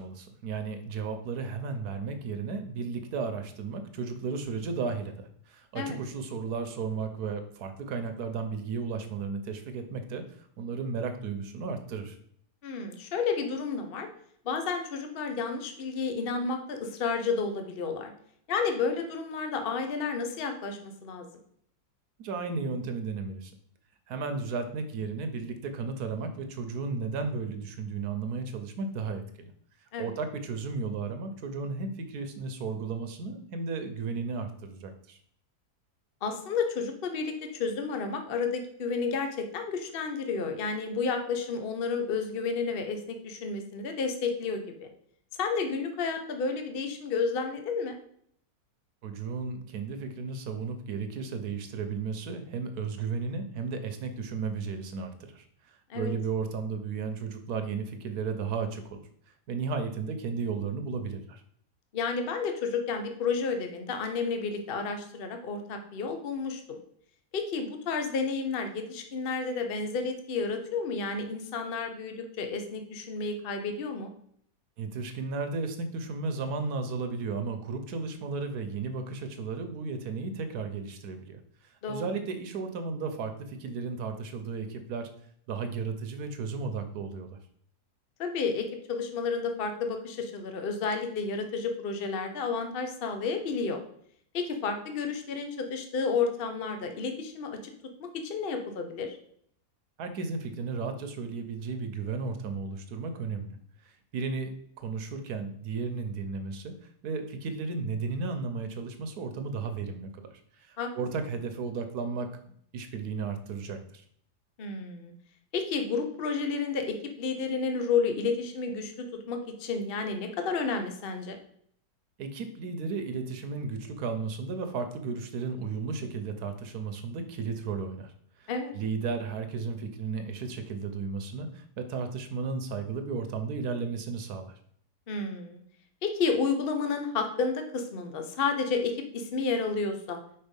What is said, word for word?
yapmalısın. Yani cevapları hemen vermek yerine birlikte araştırmak, çocukları sürece dahil eder. Açık Evet. uçlu sorular sormak ve farklı kaynaklardan bilgiye ulaşmalarını teşvik etmek de onların merak duygusunu arttırır. Hımm, şöyle bir durum da var. Bazen çocuklar yanlış bilgiye inanmakta ısrarcı da olabiliyorlar. Yani böyle durumlarda aileler nasıl yaklaşması lazım? Bence aynı yöntemi denemelisin. Hemen düzeltmek yerine birlikte kanıt aramak ve çocuğun neden böyle düşündüğünü anlamaya çalışmak daha etkili. Evet. Ortak bir çözüm yolu aramak çocuğun hem fikrini sorgulamasını hem de güvenini arttıracaktır. Aslında çocukla birlikte çözüm aramak aradaki güveni gerçekten güçlendiriyor. Yani bu yaklaşım onların özgüvenini ve esnek düşünmesini de destekliyor gibi. Sen de günlük hayatta böyle bir değişim gözlemledin mi? Çocuğun kendi fikrini savunup gerekirse değiştirebilmesi hem özgüvenini hem de esnek düşünme becerisini arttırır. Böyle bir Evet. ortamda büyüyen çocuklar yeni fikirlere daha açık olur ve nihayetinde kendi yollarını bulabilirler. Yani ben de çocukken bir proje ödevinde annemle birlikte araştırarak ortak bir yol bulmuştum. Peki bu tarz deneyimler yetişkinlerde de benzer etki yaratıyor mu? Yani insanlar büyüdükçe esnek düşünmeyi kaybediyor mu? Yetişkinlerde esnek düşünme zamanla azalabiliyor ama grup çalışmaları ve yeni bakış açıları bu yeteneği tekrar geliştirebiliyor. Doğru. Özellikle iş ortamında farklı fikirlerin tartışıldığı ekipler daha yaratıcı ve çözüm odaklı oluyorlar. Tabii ekip çalışmalarında farklı bakış açıları özellikle yaratıcı projelerde avantaj sağlayabiliyor. Peki farklı görüşlerin çatıştığı ortamlarda iletişimi açık tutmak için ne yapılabilir? Herkesin fikrini rahatça söyleyebileceği bir güven ortamı oluşturmak önemli. Birini konuşurken diğerinin dinlemesi ve fikirlerin nedenini anlamaya çalışması ortamı daha verimli kılar. Ortak Haklısın. hedefe odaklanmak işbirliğini arttıracaktır. Hımm. Peki, grup projelerinde ekip liderinin rolü iletişimi güçlü tutmak için, yani, ne kadar önemli sence? Ekip lideri iletişimin güçlü kalmasında ve farklı görüşlerin uyumlu şekilde tartışılmasında kilit rol oynar. Evet. Lider herkesin fikrini eşit şekilde duymasını ve tartışmanın saygılı bir ortamda ilerlemesini sağlar. Hımm. Peki, uygulamanın "Hakkında" kısmında sadece ekip ismi yer alıyorsa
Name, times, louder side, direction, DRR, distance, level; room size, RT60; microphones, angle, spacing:
voice 1, 0.0-12.2 22.2-23.5 24.1-29.5 30.0-35.2 49.0-59.0 59.5-61.4 74.8-85.1 85.5-87.4 100.0-103.6 103.8-106.7 107.0-110.3 110.6-112.4 112.7-114.0 122.2-128.1 128.4-134.6, right 4 dB, 70° right, 7 dB, 1.3 m, -34 dB
voice 2, 12.6-14.1 14.4-18.1 18.5-21.3 29.9-30.1 36.2-44.9 45.4-47.9 55.9-56.1 61.9-66.8 67.3-74.1 81.8-82.1 88.2-93.8 94.3-97.6 98.0-99.2 110.8-110.9 114.6-115.1 115.5-121.4 128.5-128.7 135.1-135.6 136.0-140.2, left 4 dB, 45° left, 6 dB, 0.8 m, -31 dB
5.1 x 4.4 x 5.2 m, 0.66 s
omnidirectional pair, 1.8 m